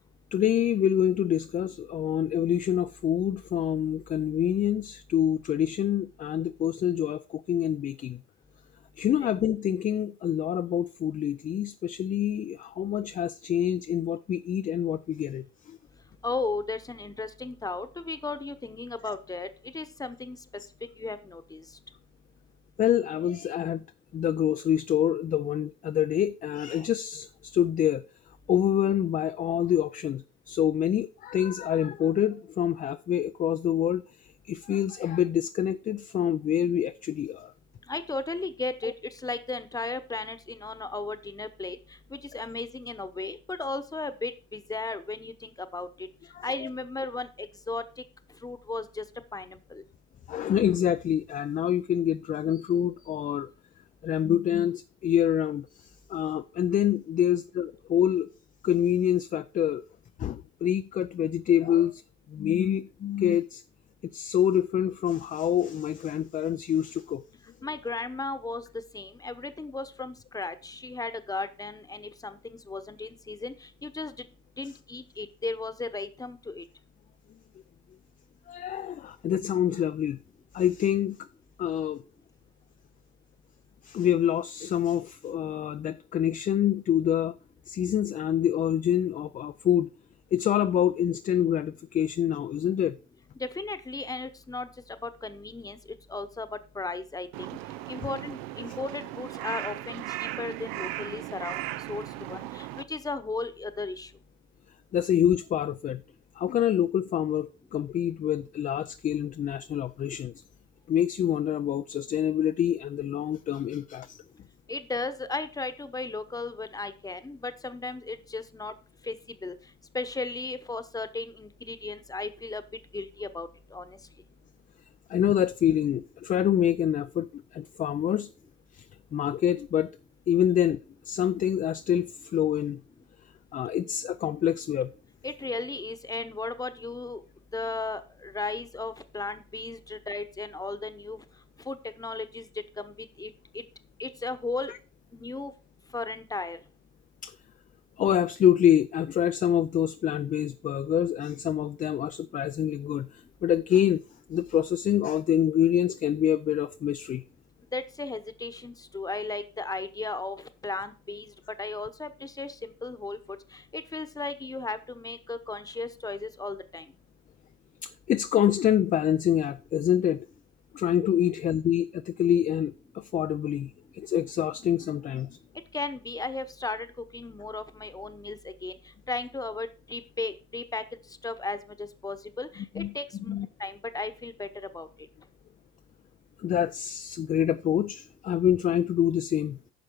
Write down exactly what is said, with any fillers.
Today we're going to discuss on evolution of food from convenience to tradition and the personal joy of cooking and baking. You know, I've been thinking a lot about food lately, especially how much has changed in what we eat and what we get it. Oh, that's an interesting thought. We got you thinking about that. It is something specific you have noticed. Well, I was at the grocery store the one other day and I just stood there, overwhelmed by all the options. So many things are imported from halfway across the world. It feels a bit disconnected from where we actually are. I totally get it. It's like the entire planet's in on our dinner plate, which is amazing in a way, but also a bit bizarre when you think about it. I remember one exotic fruit was just a pineapple. Exactly, and now you can get dragon fruit or rambutans year round. Uh, and then there's the whole convenience factor, pre-cut vegetables, meal kits. It's so different from how my grandparents used to cook. My grandma was the same. Everything was from scratch. She had a garden, and if something wasn't in season, you just did, didn't eat it. There was a rhythm to it. That sounds lovely. I think uh, we have lost some of uh, that connection to the seasons and the origin of our food. It's all about instant gratification now, isn't it? Definitely, and it's not just about convenience, it's also about price, I think. Important imported goods are often cheaper than locally surround, sourced one, which is a whole other issue. That's a huge part of it. How can a local farmer compete with large scale international operations? It makes you wonder about sustainability and the long term impact. It does. I try to buy local when I can, but sometimes it's just not feasible, especially for certain ingredients. I feel a bit guilty about it, honestly. I know that feeling. I try to make an effort at farmers markets, but even then, some things are still flow in. Uh, it's a complex web. It really is. And what about you? The rise of plant-based diets and all the new food technologies that come with it. It it's a whole new frontier. Oh, absolutely. I've tried some of those plant based burgers, and some of them are surprisingly good. But again, the processing of the ingredients can be a bit of mystery. That's a hesitations too. I like the idea of plant-based, but I also appreciate simple whole foods. It feels like you have to make a conscious choices all the time. It's constant balancing act, isn't it? Trying to eat healthy, ethically, and affordably. It's exhausting sometimes. It can be. I have started cooking more of my own meals again, trying to avoid pre pre-packaged stuff as much as possible. It takes more time, but I feel better about it. That's a great approach. I've been trying to do the same.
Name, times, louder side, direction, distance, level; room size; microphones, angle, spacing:
voice 1, 0.3-8.2 9.0-15.8 22.8-23.8 24.1-28.0 28.5-37.5 46.3-46.5 50.3-53.5 54.0-58.3 58.6-59.8 60.2-62.0 62.3-63.6 64.1-67.2 78.5-80.2 80.5-81.2 81.6-82.0 83.8-87.3 87.7-89.9 90.3-93.0 104.9-106.0 106.4-110.4 110.9-114.2 125.1-128.3 128.7-128.9 129.1-129.9 130.3-132.8 133.5-134.9 144.7-144.8 147.2-147.4 148.0-154.0 154.3-157.2 167.8-170.3 170.7-175.4 182.8-182.9 183.3-183.5 186.4-189.6, left 10 dB, 30° left, 0.4 m, -26 dB
voice 2, 16.2-20.4 21.0-21.6 37.9-41.8 42.1-46.1 46.4-47.8 48.4-49.0 49.3-49.8 67.6-68.6 68.9-74.3 74.6-76.6 93.4-94.7 95.0-95.8 96.1-97.6 97.9-101.6 101.9-104.1 114.7-118.7 119.0-119.1 119.4-119.5 119.9-122.6 122.9-124.0 135.2-137.2 137.5-141.2 141.7-142.5 142.8-143.6 144.0-144.7 145.1-145.5 145.9-146.6 157.7-161.3 161.6-163.2 163.5-166.9 175.7-176.9 177.1-178.7 179.1-180.8 181.2-184.5 184.7-184.9, left 3 dB, 10° left, 1.0 m, -35 dB
Crow, 97.3-102.8, right 16 dB, 90° right, 0.6 m, -37 dB
10.0 x 6.0 x 4.6 m
supercardioid pair, 105°, 30 cm